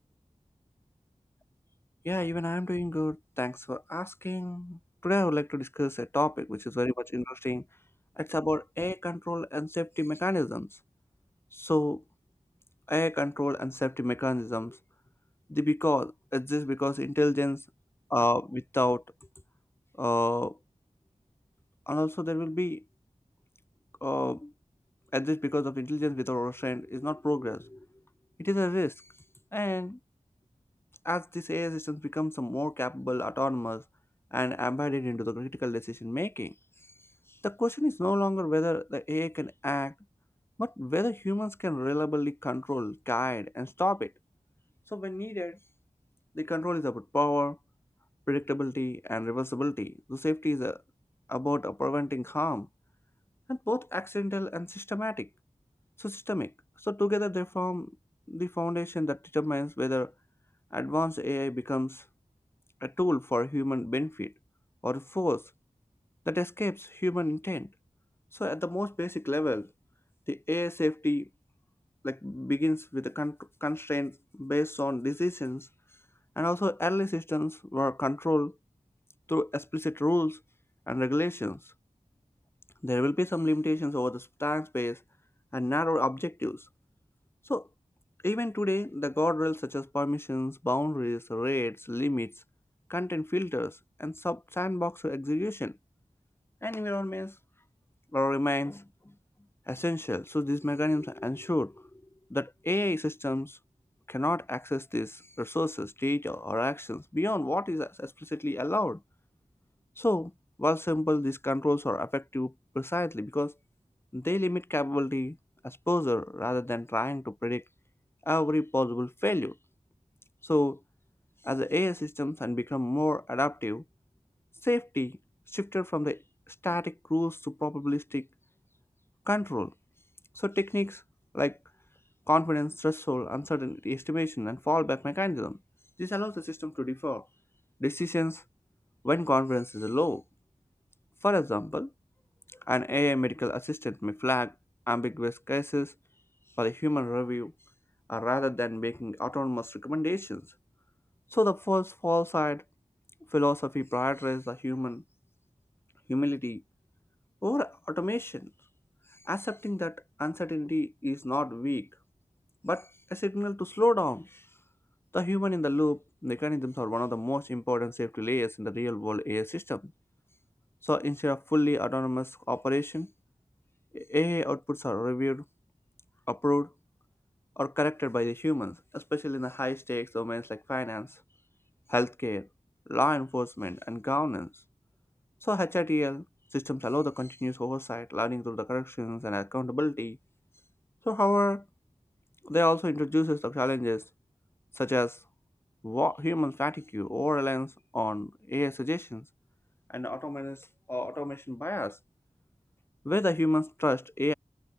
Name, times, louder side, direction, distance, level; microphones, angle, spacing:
voice 1, 2.0-7.6 8.2-10.7 11.5-12.0 12.9-14.8 15.5-17.6 18.1-19.0 20.0-20.6 21.9-22.8 24.0-24.5 25.1-27.8 28.4-28.9 29.5-30.0 31.0-33.8 34.3-36.5 37.4-39.9 40.6-44.1 44.9-45.6 46.3-47.6 48.3-50.8 51.3-52.7 53.5-55.3 56.0-56.5 56.8-57.9 58.3-60.1 60.7-62.0 62.8-64.3 64.8-65.4 66.3-67.7 68.4-69.7 70.3-71.3 72.0-75.7 76.4-78.5 79.3-80.4 80.9-81.6 82.8-85.0 85.5-86.6 87.5-87.7 88.2-92.3 92.9-95.7 96.6-97.3 98.1-98.8 99.7-101.7 102.3-103.6 104.1-109.0 110.0-110.3 110.6-113.5 114.1-115.4 115.6-117.6 118.3-119.5 120.4-120.8 121.4-123.8 124.6-125.2 125.5-126.2 126.6-128.3 129.3-129.7 130.3-131.0 131.3-131.6 132.3-135.6 136.0-137.2 137.8-138.4 139.0-140.2 141.2-141.9 142.7-144.5 144.9-145.9 146.6-147.5 148.1-150.4 151.3-152.6 153.3-155.0 156.1-156.6 157.4-158.5 159.2-161.9 162.6-164.4 165.1-169.9 170.8-173.1 173.9-175.4 176.3-176.7 177.6-181.2 181.9-182.5 182.9-184.5 185.4-186.2 186.5-190.2 191.0-191.6 192.4-194.0 194.7-195.2 195.8-199.2 199.9-202.0 203.0-204.3, left 1 dB, 20° left, 1.3 m, -29 dB
wide cardioid pair, 55°, 13 cm